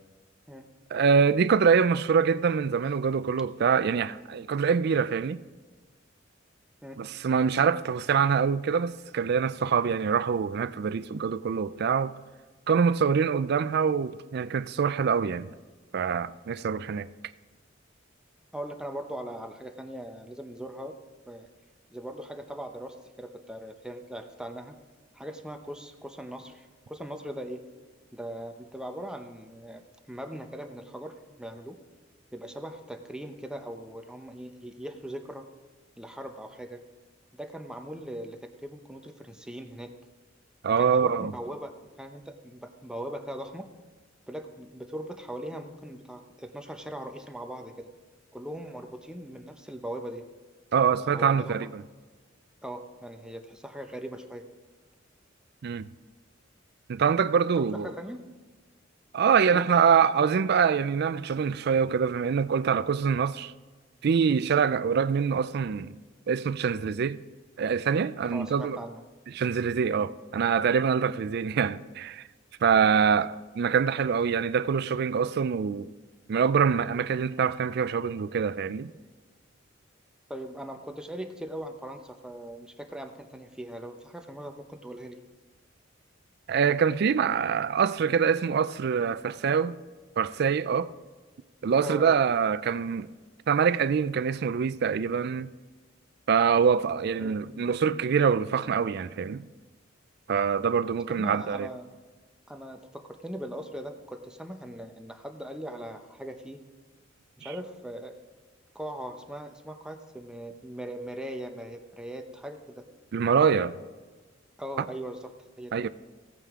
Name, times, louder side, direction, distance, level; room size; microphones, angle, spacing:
voice 1, 0.9-5.4 7.0-12.1 12.7-15.5 15.9-17.1 40.6-41.3 50.7-51.8 55.6-55.9 56.9-57.9 59.1-63.5 64.0-66.0 66.3-67.2 67.6-68.8 69.3-72.2 72.6-75.9 76.3-78.9 86.5-89.7 90.2-90.9 91.6-93.1 93.5-95.5 96.3-99.4 100.3-101.7 113.1-113.8 115.7-115.9, right 6 dB, 55° right, 0.4 m, -25 dB
voice 2, 18.5-20.9 21.3-21.5 21.9-24.7 25.1-27.6 28.1-31.8 32.3-35.5 36.0-36.8 37.4-39.9 40.8-43.6 44.3-47.9 48.3-50.2 50.8-51.7 52.6-54.4 57.6-58.2 59.5-59.9 64.6-64.8 68.3-69.0 80.3-85.2 91.8-92.2 97.2-97.4 101.1-101.8 102.5-106.6 107.4-108.2 108.7-112.6 114.6-115.2 115.6-115.8, right 1 dB, 5° right, 0.7 m, -40 dB
15.5 x 9.0 x 3.6 m
head